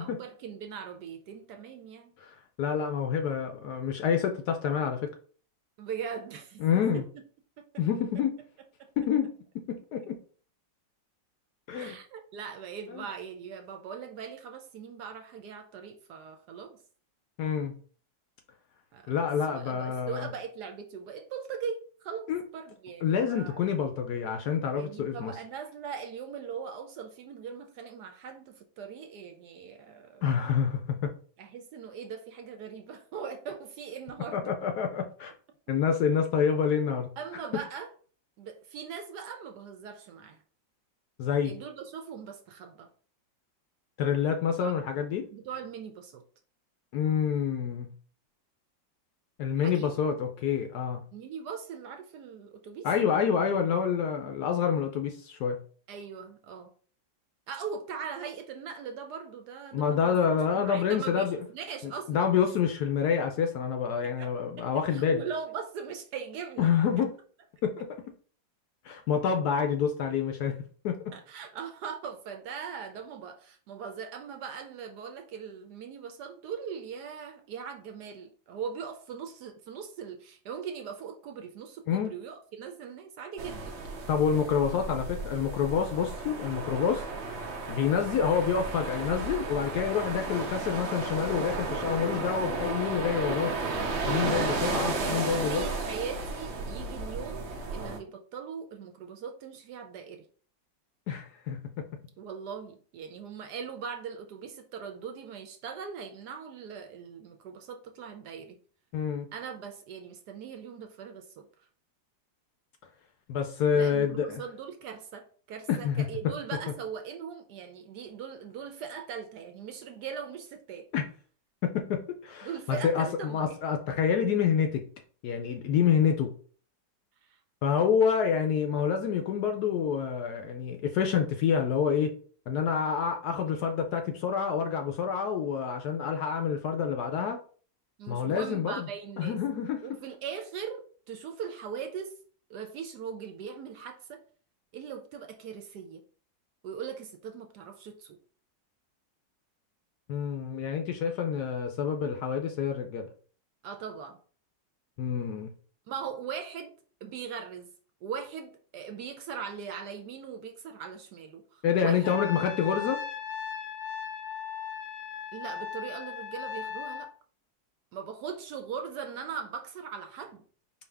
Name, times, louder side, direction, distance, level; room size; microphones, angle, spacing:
voice 1, 0.0-2.1 5.8-7.0 7.6-7.7 8.8-8.9 11.8-16.8 18.9-23.6 24.7-30.2 31.4-34.5 37.2-37.9 38.4-40.4 41.4-42.9 44.6-44.7 45.3-46.2 49.6-49.9 51.1-53.3 55.9-56.7 57.5-60.2 60.5-62.3 64.0-64.3 64.6-66.7 71.1-83.7 94.2-97.5 97.7-100.2 102.2-108.6 109.3-111.5 113.7-120.9 122.4-123.6 124.0-124.1 138.0-139.4 139.8-142.1 142.5-144.2 144.7-146.0 146.6-148.2 153.6-154.2 155.9-156.7 157.0-157.7 158.0-162.2 165.3-167.1 167.9-170.4, right 7 dB, 70° right, 1.0 m, -40 dB
voice 2, 2.6-5.1 6.6-7.1 7.8-8.4 9.0-10.2 11.7-12.0 12.9-13.1 17.4-17.7 19.1-20.3 22.3-22.4 23.0-25.3 30.2-31.1 34.3-35.3 35.7-37.1 41.2-41.6 44.0-45.3 46.9-47.9 49.4-51.0 52.8-55.6 59.7-61.4 61.8-65.2 66.6-67.1 67.6-67.9 68.8-71.1 81.9-82.1 84.1-87.4 87.7-93.5 94.1-95.6 101.1-101.9 108.9-109.3 113.3-114.4 115.7-116.3 120.9-121.0 121.6-124.8 125.2-126.3 127.6-132.1 132.5-137.4 138.1-138.9 139.2-139.8 150.1-153.1 155.0-155.5 161.6-163.0, left 7 dB, 75° left, 1.0 m, -28 dB
sound 1, 83.4-98.0, right 3 dB, 90° right, 0.5 m, -33 dB
Trumpet, 162.0-167.1, left 7 dB, 90° left, 1.4 m, -37 dB
4.7 x 2.7 x 3.3 m
omnidirectional pair, 2.0 m